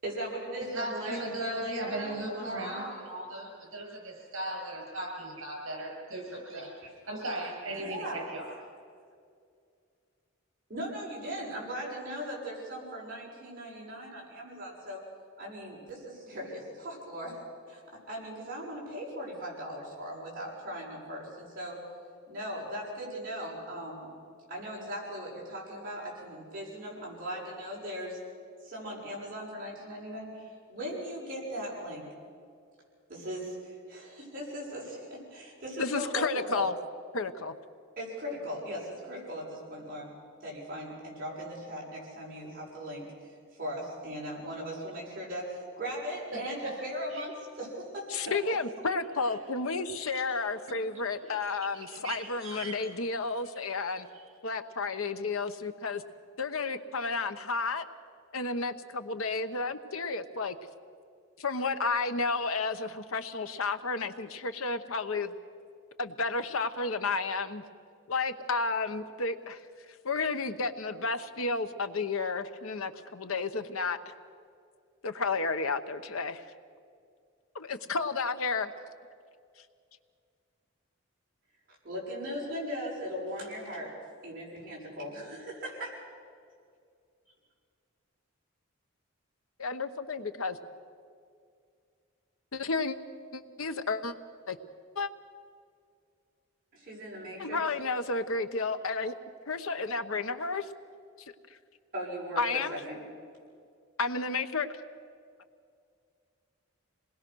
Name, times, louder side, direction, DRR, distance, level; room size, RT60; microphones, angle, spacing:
voice 1, 0.0-2.9 6.8-6.9 7.7-8.2 10.7-15.0 15.4-17.4 17.7-17.8 18.1-21.8 22.3-24.1 24.5-28.2 28.6-32.1 33.1-36.6 38.0-40.1 40.4-43.1 43.5-48.1 81.8-85.9 96.7-97.6 101.9-103.0, equal, 40° right, -5 dB, 7.1 m, -38 dB
voice 2, 0.6-6.7 7.1-8.5 46.3-46.7 47.1-47.3 50.1-50.2 51.3-51.6 51.8-53.2 53.7-53.8 54.1-54.2, right 1 dB, 70° right, 1 dB, 7.5 m, -38 dB
voice 3, 35.8-36.7 37.1-37.5 48.1-54.1 54.4-56.0 56.4-57.8 58.3-60.6 61.4-65.3 66.0-67.6 68.1-69.6 70.0-74.1 75.0-76.4 77.5-78.7 89.6-90.6 92.5-93.0 93.3-94.1 94.5-94.6 95.0-95.1 97.4-99.1 99.5-100.7 102.4-102.8 104.0-104.7, left 4 dB, 80° left, 9 dB, 1.1 m, -32 dB
27.0 x 20.0 x 6.3 m, 2.3 s
head